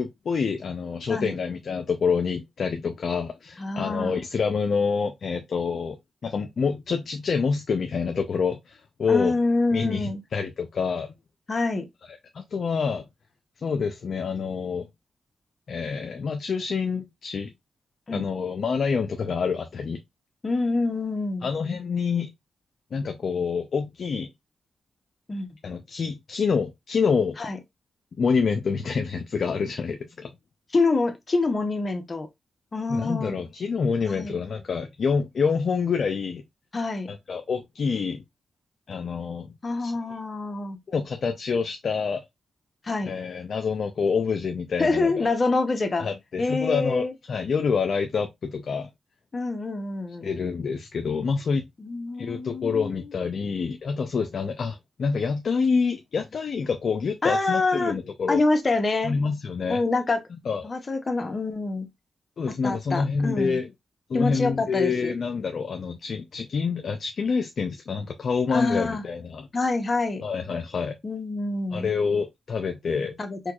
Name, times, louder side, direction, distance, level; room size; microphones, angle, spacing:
voice 1, 0.0-6.0 6.2-9.4 9.7-11.1 12.1-13.0 13.6-14.9 15.7-17.5 18.1-20.0 21.4-22.3 22.9-24.3 25.6-27.4 28.2-30.3 32.9-36.4 37.1-38.2 38.9-39.5 39.8-39.9 40.9-42.2 43.0-45.3 46.0-48.9 50.2-51.6 52.2-58.4 59.0-59.8 60.5-60.6 62.4-63.7 64.1-69.5 70.2-70.9 71.7-73.2, left 5 dB, 65° left, 0.4 m, -27 dB
voice 2, 3.6-4.2 9.1-10.2 11.5-11.9 18.1-18.2 20.4-21.5 25.3-25.5 27.4-27.6 30.7-32.3 32.7-33.4 34.0-34.4 36.7-37.1 39.6-40.8 42.8-43.1 44.8-46.1 46.4-47.1 49.3-50.3 51.8-53.0 57.2-58.0 58.3-59.2 59.7-60.2 60.6-61.9 62.6-63.6 64.1-65.1 68.5-69.0 69.5-70.2 71.0-71.9 73.2-73.5, left 3 dB, 40° left, 0.8 m, -26 dB
4.5 x 2.3 x 2.3 m
cardioid pair, 60°, 0 cm